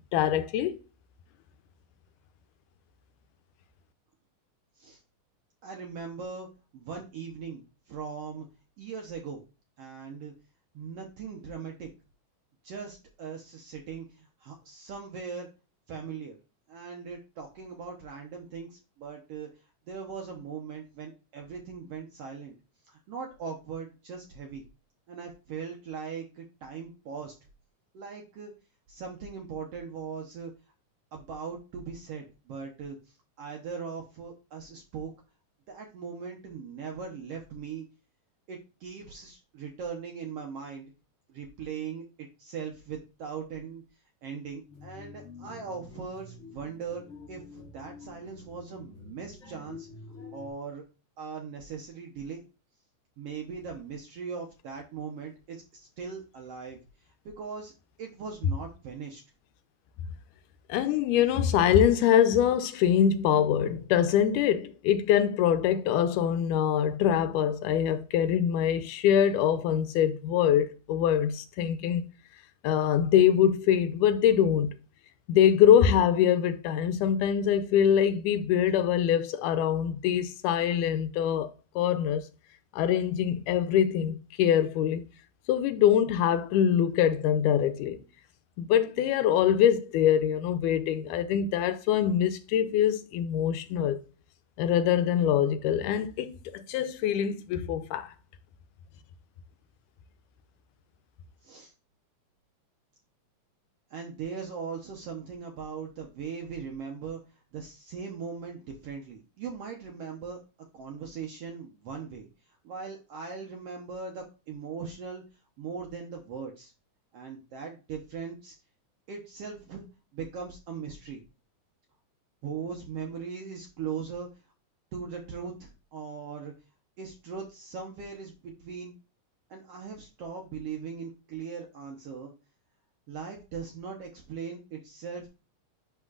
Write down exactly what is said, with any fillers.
directly? I remember one evening from years ago, and nothing dramatic, just us sitting h- somewhere familiar and uh, talking about random things. But uh, there was a moment when everything went silent, not awkward, just heavy. And I felt like time paused, like uh, something important was uh, about to be said, but uh, either of uh, us spoke. That moment never left me. It keeps returning in my mind, replaying itself without an ending. And I offers wonder if that silence was a missed chance or a necessary delay. Maybe the mystery of that moment is still alive because it was not finished. And you know, silence has a strange power, doesn't it? It can protect us on uh, trap us. I have carried my share of unsaid word, words, thinking uh, they would fade, but they don't. They grow heavier with time. Sometimes I feel like we build our lives around these silent uh, corners, arranging everything carefully, so we don't have to look at them directly, but they are always there, you know, waiting. I think that's why mystery feels emotional rather than logical, and it touches feelings before fact. And there's also something about the way we remember the same moment differently. You might remember a conversation one way, while I'll remember the emotional more than the words. And that difference itself becomes a mystery. Whose memory is closer to the truth, or is truth somewhere is between? And I have stopped believing in clear answer. Life does not explain itself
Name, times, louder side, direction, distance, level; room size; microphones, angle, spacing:
voice 1, 0.1-0.8 60.7-72.1 72.6-74.7 75.3-82.3 82.7-85.1 85.5-88.0 88.6-94.0 94.6-98.1, left 9 dB, 80° left, 2.1 m, -24 dB
voice 2, 5.6-6.5 6.7-8.5 8.8-9.4 9.8-10.3 10.7-11.9 12.6-15.5 15.9-16.4 16.7-19.5 19.9-22.5 22.9-24.6 25.1-27.3 27.9-28.5 28.9-30.5 31.1-35.1 35.7-37.8 38.5-40.9 41.3-43.8 44.2-49.9 50.3-50.8 51.2-52.4 53.2-56.8 57.2-57.7 58.0-59.2 101.4-101.7 103.9-110.4 110.7-112.3 112.6-115.2 115.6-116.7 117.1-118.6 119.1-119.9 120.1-121.2 122.4-124.3 124.9-126.5 127.0-129.0 129.5-132.3 133.1-135.3, right 6 dB, 70° right, 1.5 m, -39 dB
sound 1, 44.7-50.5, left 4 dB, 65° left, 0.7 m, -48 dB
11.0 x 3.7 x 2.4 m
omnidirectional pair, 3.8 m